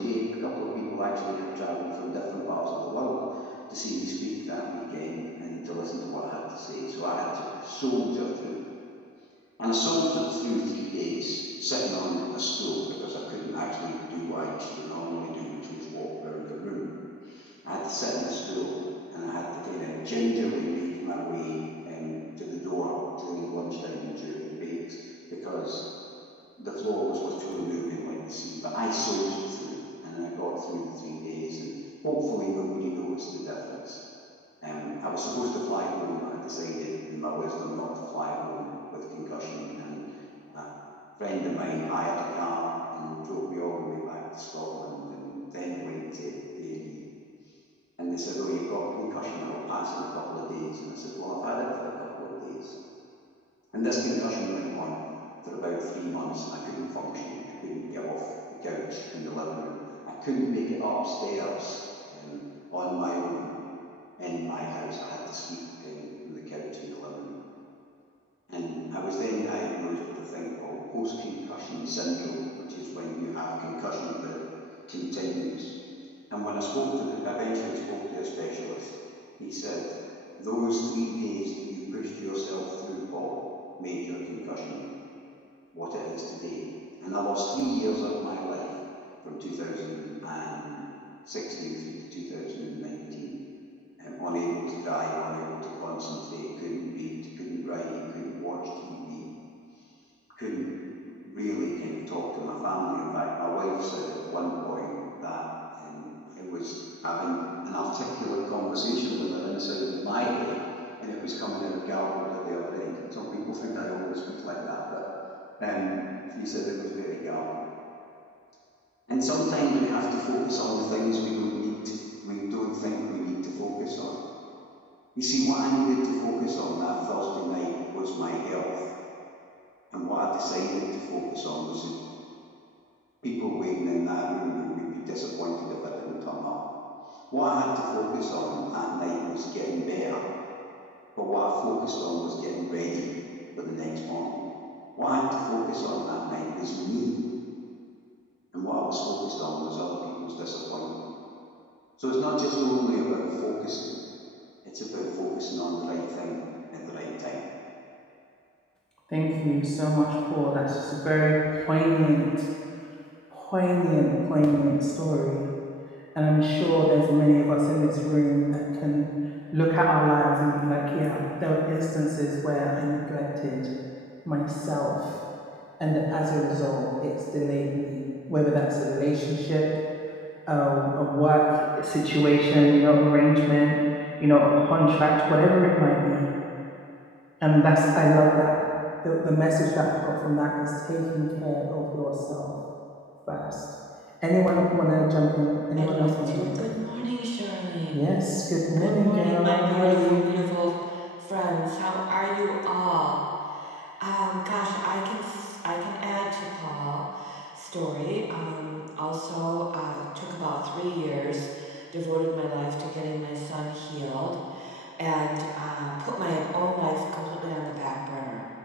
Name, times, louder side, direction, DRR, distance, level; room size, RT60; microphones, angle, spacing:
voice 1, 0.0-8.6 9.6-16.8 17.3-18.8 19.1-25.1 25.4-25.8 26.6-29.8 30.0-31.7 32.0-34.0 34.6-40.0 40.5-40.7 41.2-47.0 48.0-52.7 53.7-55.0 55.4-58.2 58.6-59.8 60.2-61.8 62.1-62.4 62.7-63.5 64.2-67.4 68.5-74.4 74.9-75.7 76.3-78.9 79.4-80.0 80.4-83.4 83.8-84.9 85.7-86.6 87.0-88.7 89.2-90.9 91.3-93.3 94.0-99.3 100.4-100.7 101.3-105.4 105.7-106.8 107.0-107.4 107.6-110.6 111.0-115.0 115.6-116.1 116.4-117.6 119.1-124.2 125.1-128.7 129.9-131.9 133.2-136.5 137.3-140.2 141.2-143.1 143.6-144.4 145.0-147.1 148.5-150.9 152.0-153.9 154.7-156.4 156.7-157.4, equal, 55° left, -6 dB, 1.7 m, -31 dB
voice 2, 159.1-162.4 163.3-165.5 166.2-169.1 169.5-173.6 174.3-175.1 175.8-178.0 178.3-179.8 180.5-186.3 187.4-188.6 189.0-192.6 193.3-193.5 194.2-196.7 197.9-200.2, equal, 5° left, -7 dB, 1.1 m, -23 dB
voice 3, 195.8-198.1 198.8-218.5, right 1 dB, 35° right, -2 dB, 0.8 m, -30 dB
7.2 x 6.3 x 4.6 m, 2.5 s
head